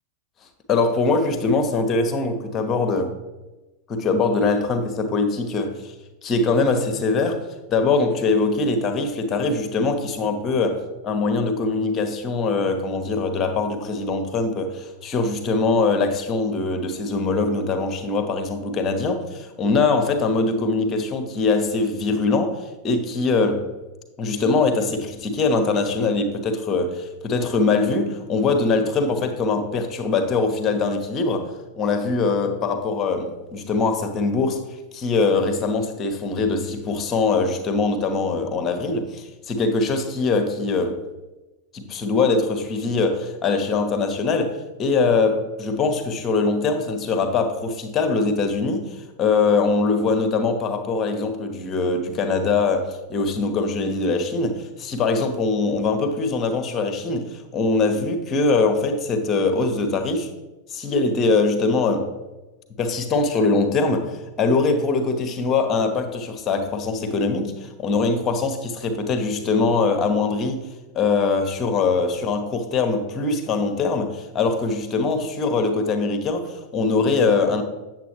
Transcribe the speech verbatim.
Alors pour moi, justement, c'est intéressant donc, que tu abordes, que tu abordes Donald Trump et sa politique euh, qui est quand même assez sévère. D'abord, donc, tu as évoqué les tarifs, les tarifs justement qui sont un peu euh, un moyen de communication, euh, comment dire, de la part du président Trump euh, sur justement euh, l'action de, de ses homologues, notamment chinois par exemple ou canadiens. On a en fait un mode de communication qui est assez virulent et qui euh, justement est assez critiqué à l'international et peut-être euh, peut-être mal vu. On voit Donald Trump en fait comme un perturbateur au final d'un équilibre. On l'a vu euh, par rapport euh, justement à certaines bourses qui euh, récemment s'étaient effondrées de six pour cent euh, justement notamment euh, en avril. C'est quelque chose qui, euh, qui, euh, qui se doit d'être suivi euh, à l'échelle internationale. Et euh, je pense que sur le long terme, ça ne sera pas profitable aux États-Unis. Euh, on le voit notamment par rapport à l'exemple du, euh, du Canada et aussi, donc, comme je l'ai dit, de la Chine. Si par exemple on, on va un peu plus en avant sur la Chine, on a vu que euh, en fait cette euh, hausse de tarifs, si elle était euh, justement euh, persistante sur le long terme, elle aurait pour le côté chinois un impact sur sa croissance économique. On aurait une croissance qui serait peut-être justement euh, amoindrie euh, sur, euh, sur un court terme plus qu'un long terme, alors que justement sur le côté américain, on aurait euh, un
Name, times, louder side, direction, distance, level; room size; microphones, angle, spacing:
voice 1, 0.7-3.1 3.9-5.9 6.2-7.4 7.7-23.7 24.2-34.6 34.9-41.0 41.7-60.3 60.7-62.1 62.8-70.7 70.9-77.6, left 3 dB, 25° left, 1.1 m, -22 dB
8.2 x 7.5 x 3.0 m
figure-of-eight pair, 90°, 0 cm